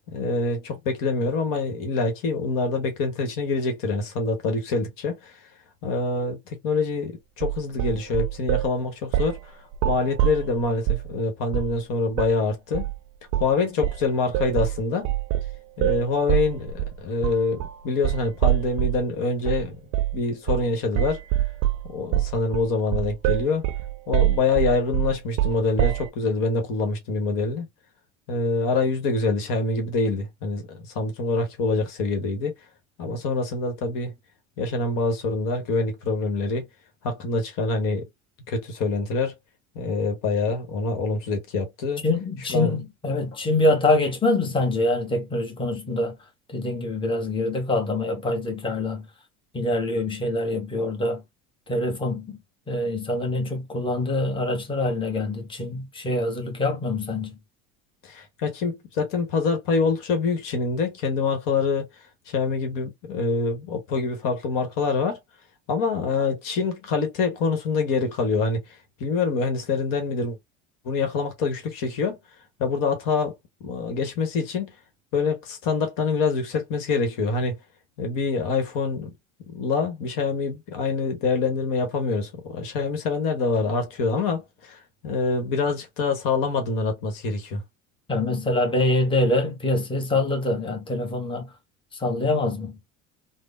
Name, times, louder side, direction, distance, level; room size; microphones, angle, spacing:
voice 1, 0.1-5.3 5.8-9.6 9.8-12.9 13.4-15.1 15.8-21.2 21.9-23.6 24.1-27.7 28.3-32.5 33.0-34.1 34.6-36.7 37.0-38.0 38.5-39.3 39.7-42.0 42.5-42.8 58.0-61.9 62.3-65.2 65.7-68.6 69.0-70.4 70.8-72.2 72.6-73.4 73.6-74.7 75.1-77.6 78.0-79.1 79.5-87.6, left 4 dB, 55° left, 1.1 m, -25 dB
sound 1, 7.4-8.7 9.1-9.4 9.7-11.1 11.5-11.8 12.1-12.4 12.7-13.0 13.3-13.6 13.8-19.1 19.5-19.7 19.9-20.2 20.5-20.7 21.0-26.1, right 13 dB, 50° right, 0.5 m, -25 dB
voice 2, 42.0-46.2 46.5-49.1 49.5-51.2 51.7-52.4 52.7-57.4 88.1-91.5 91.9-92.8, left 2 dB, 15° left, 1.1 m, -25 dB
3.5 x 2.0 x 2.4 m
hypercardioid pair, 75°, 39 cm